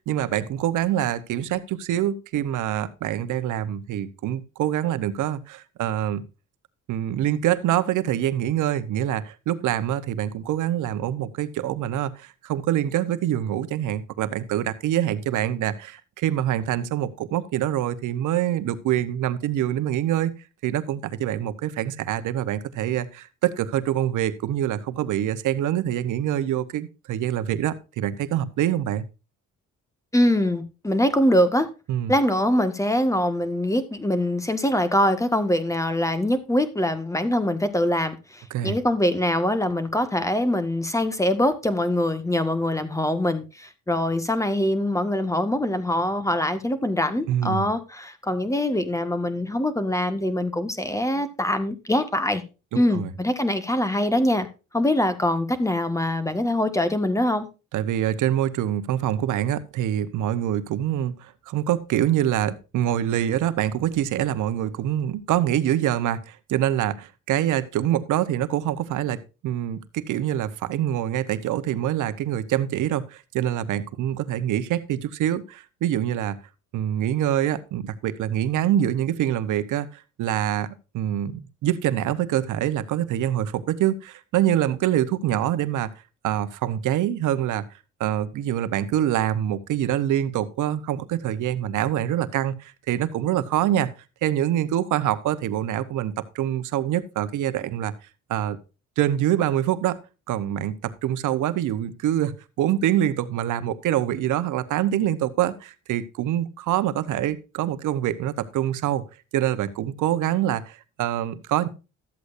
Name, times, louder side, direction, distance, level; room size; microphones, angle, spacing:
voice 1, 0.1-6.2 6.9-20.3 20.6-29.0 31.9-32.1 38.5-38.7 47.3-47.7 52.7-53.1 57.7-76.4 76.7-85.9 86.2-87.6 88.0-93.9 94.2-97.9 98.3-98.6 99.0-100.0 100.3-109.0 109.3-111.7, right 11 dB, 80° right, 1.1 m, -25 dB
voice 2, 30.1-31.7 32.1-52.4 52.7-54.5 54.7-57.5, left 1 dB, 10° left, 1.7 m, -23 dB
13.0 x 8.2 x 2.6 m
cardioid pair, 90°, 30 cm